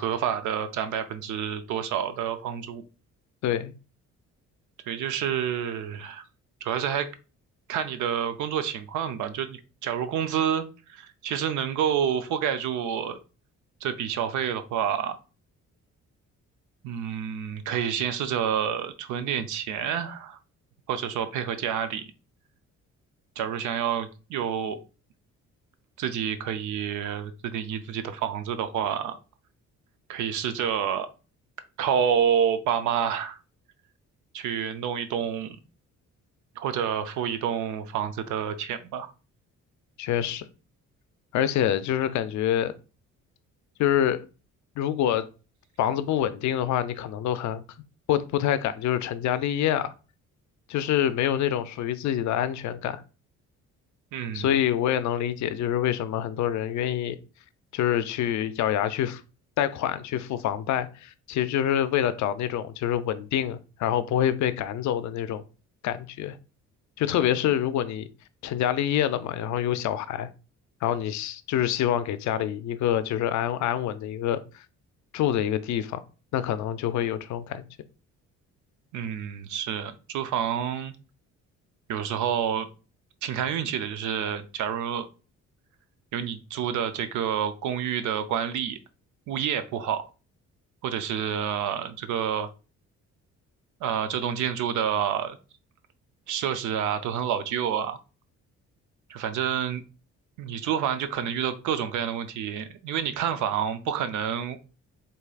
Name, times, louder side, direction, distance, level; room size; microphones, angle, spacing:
voice 1, 0.0-2.8 4.9-6.2 6.6-7.1 7.7-13.2 13.8-15.2 16.8-20.4 20.9-22.0 23.4-24.8 26.0-29.2 30.1-31.1 31.8-33.4 34.3-35.6 36.6-39.1 54.1-54.5 78.9-80.9 81.9-82.7 83.2-85.1 86.1-88.8 89.3-90.0 90.8-92.5 93.8-95.4 96.3-98.0 99.1-99.8 100.4-104.6, right 8 dB, 80° right, 0.5 m, -28 dB
voice 2, 3.4-3.7 40.0-40.5 41.3-42.7 43.8-44.2 44.8-45.3 45.8-47.6 48.1-49.9 50.7-53.0 54.3-57.2 57.7-59.2 59.6-65.4 65.8-66.4 67.0-68.1 68.4-70.3 70.8-74.6 75.1-76.0 76.3-77.6, left 10 dB, 70° left, 0.5 m, -26 dB
4.6 x 2.8 x 2.4 m
cardioid pair, 90°, 30 cm